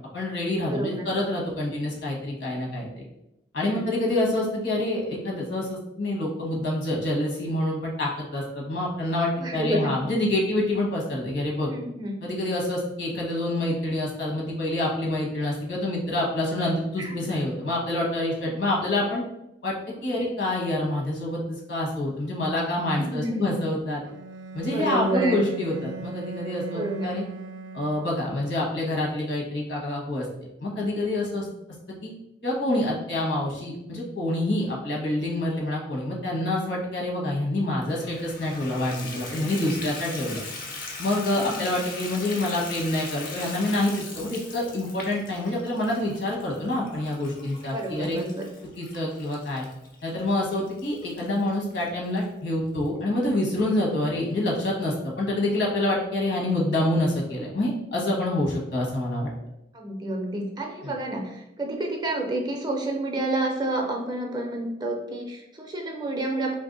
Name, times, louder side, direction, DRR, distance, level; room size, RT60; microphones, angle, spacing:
voice 1, 0.1-2.9 3.5-11.7 12.2-19.2 19.6-19.7 20.0-24.0 24.5-27.2 27.7-30.2 30.6-31.5 32.0-32.1 32.4-40.4 41.0-48.2 48.8-49.7 50.0-59.3 60.8-60.9, left 1 dB, 65° left, -2 dB, 1.2 m, -27 dB
voice 2, 9.4-9.9 11.7-12.1 17.0-17.2 20.1-20.3 23.0-23.5 24.7-25.5 26.7-27.1 41.4-41.6 47.7-48.5 59.7-66.6, right 2 dB, 20° right, 1 dB, 0.5 m, -29 dB
Bowed string instrument, 24.0-28.5, right 3 dB, 80° right, 0.4 m, -39 dB
Water tap faucet / Bathtub (filling or washing), 37.9-52.3 52.8-52.9 53.4-53.5 53.8-53.9, left 3 dB, 50° left, 0.7 m, -40 dB
2.9 x 2.6 x 3.8 m, 0.83 s
head